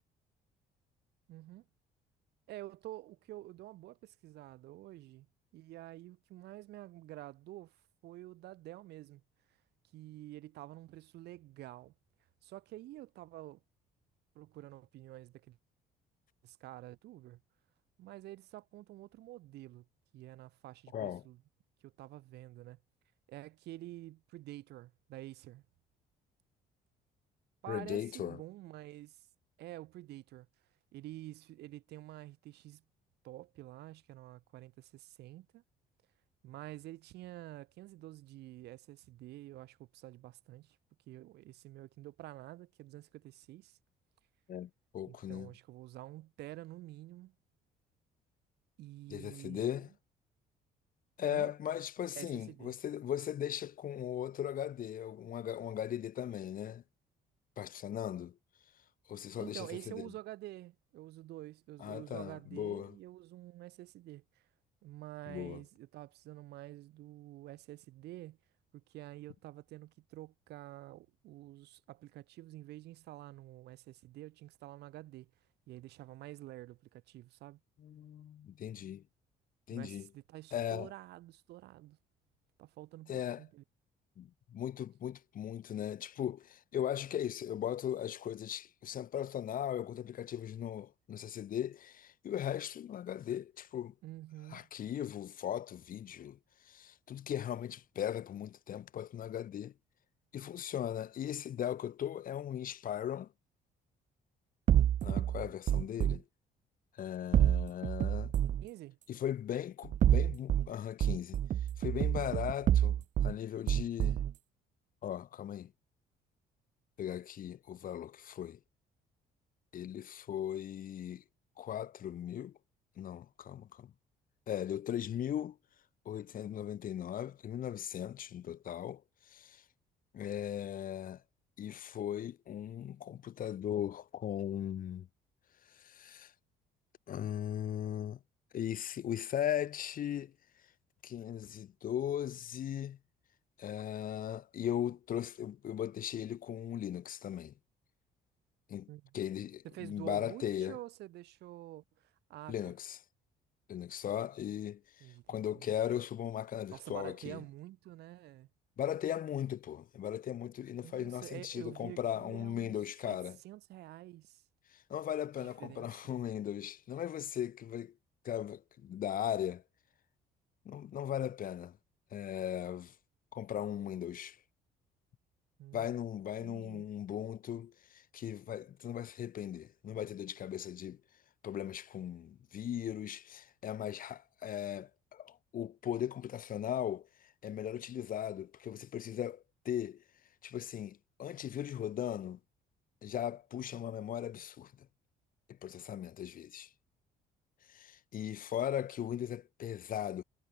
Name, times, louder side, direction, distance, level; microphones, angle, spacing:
voice 1, 1.3-1.6 2.5-5.3 5.5-7.8 8.0-9.2 9.9-11.9 12.4-13.6 14.3-15.6 16.4-17.4 18.0-19.8 20.1-21.4 21.8-22.8 23.3-25.6 27.6-29.2 29.6-30.5 30.9-32.8 33.2-35.6 36.4-40.8 41.1-43.8 45.1-47.3 48.8-49.8 51.2-51.5 52.1-52.7 59.4-64.2 64.8-68.4 68.7-75.3 75.7-77.6 79.7-82.0 82.6-83.6 94.0-94.7 108.6-109.0 148.9-149.0 149.6-152.7 155.0-155.7 156.7-158.5 160.8-162.7 163.0-163.2 163.4-164.4 165.6-166.2 175.6-175.9 176.4-176.9, right 16 dB, 80° right, 4.8 m, -49 dB
voice 2, 20.9-21.2 27.7-28.4 44.5-45.5 49.1-49.9 51.2-56.8 57.6-58.4 59.1-60.0 61.8-62.9 65.3-65.6 77.8-79.0 79.7-80.1 80.5-80.9 83.1-83.4 84.2-93.9 94.5-96.4 96.7-99.7 100.3-103.3 105.0-106.2 107.0-108.3 109.1-111.4 111.8-114.2 115.0-115.7 117.0-118.6 119.7-121.2 121.6-122.5 123.0-123.9 124.5-125.6 126.1-129.0 129.3-129.6 130.1-131.2 131.6-135.1 135.7-136.3 137.1-138.2 138.5-140.3 141.0-143.0 143.6-147.5 148.7-148.9 149.1-150.8 152.5-153.0 153.7-157.4 158.8-163.4 164.7-167.9 168.2-169.6 170.7-171.8 172.1-173.0 173.3-174.4 175.7-181.0 181.4-190.0 190.4-192.4 193.0-194.7 195.5-196.7 197.7-200.2, left 10 dB, 55° left, 3.8 m, -38 dB
sound 1, 104.7-106.2 107.3-108.7 109.8-110.7 111.0-113.3 113.7-114.3, right 11 dB, 45° right, 0.7 m, -28 dB
cardioid pair, 110°, 17 cm